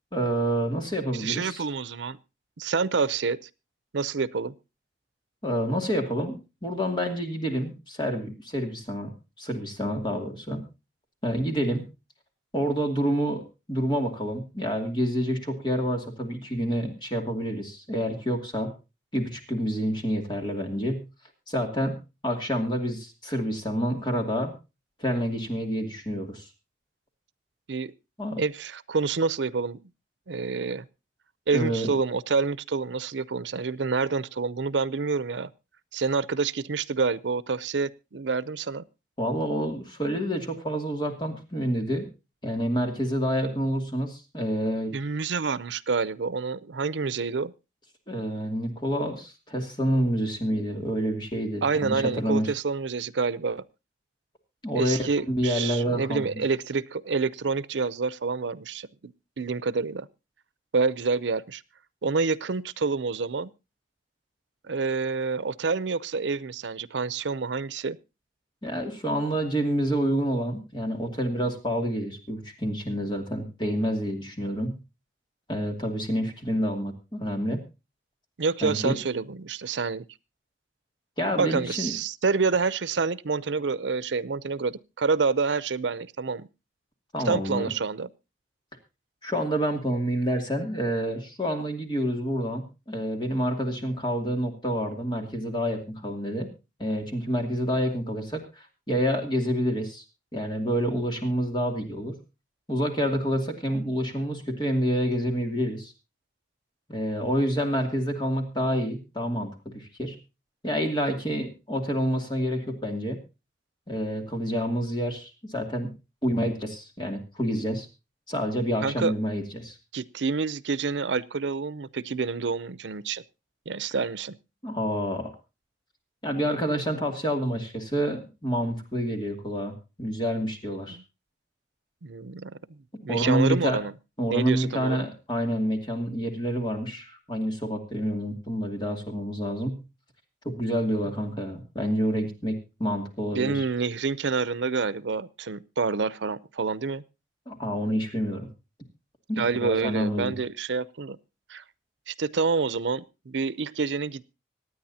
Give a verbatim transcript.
Ee, Nasıl İşte şey yapabiliriz? yapalım o zaman. Sen tavsiye et. Nasıl yapalım? Ee, nasıl yapalım? Buradan bence gidelim Serbi, Sırbistan'a, Sırbistan'a daha doğrusu. Ee, gidelim. Orada durumu duruma bakalım. Yani gezilecek çok yer varsa tabii iki güne şey yapabiliriz. Eğer ki yoksa bir buçuk gün bizim için yeterli bence. Zaten akşam da biz Sırbistan'dan Karadağ'a trenle geçmeyi diye düşünüyoruz. Bir ev konusu nasıl yapalım? Ee, ev mi Ee, tutalım, otel mi tutalım, nasıl yapalım sence? Bir de nereden tutalım? Bunu ben bilmiyorum ya. Senin arkadaş gitmişti galiba. O tavsiye verdim sana. Valla o söyledi de çok fazla uzaktan tutmayın dedi. Yani merkeze daha yakın olursanız e, Bir müze varmış galiba. Onu hangi müzeydi o? e, Nikola Tesla'nın müzesi miydi? Öyle bir şeydi. Aynen Yanlış aynen Nikola hatırlamıyorsam. Tesla'nın müzesi galiba. Oraya yakın Eski bir ş- yerlerden ne bileyim kaldı. elektrik elektronik cihazlar falan varmış bildiğim kadarıyla. Baya güzel bir yermiş. Ona yakın tutalım o zaman. Ee, otel mi yoksa ev mi sence? Pansiyon mu hangisi? Yani şu anda cebimize uygun olan yani otel biraz pahalı gelir. Bir buçuk gün içinde zaten değmez diye düşünüyorum. E, tabii senin fikrini de almak önemli Yok ya sen bence. söyle bunu işte senlik. Ya Bak benim kanka için Serbia'da her şey senlik, Montenegro e, şey Montenegro'da Karadağ'da her şey benlik, tamam mı? Sen planla tamamdır. şu anda. Şu anda ben planlayayım dersen, e, şu anda gidiyoruz buradan. E, benim arkadaşım kaldığı nokta vardı. Merkeze daha yakın kalın dedi. E, çünkü merkeze daha yakın kalırsak yaya gezebiliriz. Yani böyle ulaşımımız daha da iyi olur. Uzak yerde kalırsak hem ulaşımımız kötü hem de yaya gezemeyebiliriz. E, o yüzden merkezde kalmak daha iyi, daha mantıklı bir fikir. Ya illa ki otel olmasına gerek yok bence. E, kalacağımız yer zaten uyumaya gideceğiz. Yani full gideceğiz. Sadece bir akşam Kanka uyumaya gideceğiz. gittiğimiz geceni alkol alalım mı peki benim doğum günüm için? Ya ister misin? Aa, ya bir arkadaştan tavsiye aldım açıkçası. Mantıklı geliyor kulağa. Güzelmiş diyorlar. Hmm, Oranın mekanları bir mı ta oranın? Ne oranın diyorsun bir tam tane olarak? aynen mekan yerleri varmış. Hangi sokakta bilmiyorum unuttum da bir daha sormamız lazım. Çok güzel diyorlar kanka ya. Bence oraya gitmek mantıklı olabilir. Benim nehrin kenarında galiba tüm barlar falan falan değil mi? Aa, onu hiç bilmiyorum. Galiba Valla senden öyle. Ben duydum. de şey yaptım da. İşte tamam o zaman. Bir ilk geceni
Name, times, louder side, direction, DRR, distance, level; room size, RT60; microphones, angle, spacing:
voice 1, 0.1-1.6 5.4-9.1 9.4-10.6 11.2-11.8 12.5-13.4 13.7-18.7 19.1-21.0 21.5-22.0 22.2-24.5 25.0-26.5 28.2-28.4 31.5-31.9 39.2-42.1 42.4-44.9 48.1-52.5 54.6-56.3 68.6-74.8 75.5-77.6 78.6-79.0 81.2-81.9 87.1-87.7 89.2-96.5 96.8-100.0 100.3-102.2 102.7-105.9 106.9-110.2 110.6-113.2 113.9-115.9 116.2-117.9 118.3-119.8 124.6-125.3 126.2-131.0 133.1-133.8 134.2-139.8 140.4-143.6 147.5-148.5 149.3-150.3, equal, 25° left, 4 dB, 2.5 m, -28 dB
voice 2, 1.1-2.2 2.6-3.5 3.9-4.5 27.7-27.9 28.4-29.9 30.3-30.8 31.5-35.5 35.9-38.8 44.9-47.5 51.6-53.6 54.7-60.1 60.7-61.6 62.0-63.5 64.6-68.0 78.4-80.1 81.4-86.5 87.2-88.1 118.8-119.1 119.9-123.2 123.7-124.4 130.9-131.0 132.0-132.8 133.0-133.9 134.3-135.1 143.3-147.0 149.4-151.2 151.5-151.6 152.1-154.2, right 4 dB, 90° right, 18 dB, 0.6 m, -28 dB
25.5 x 9.4 x 2.8 m, 0.29 s
head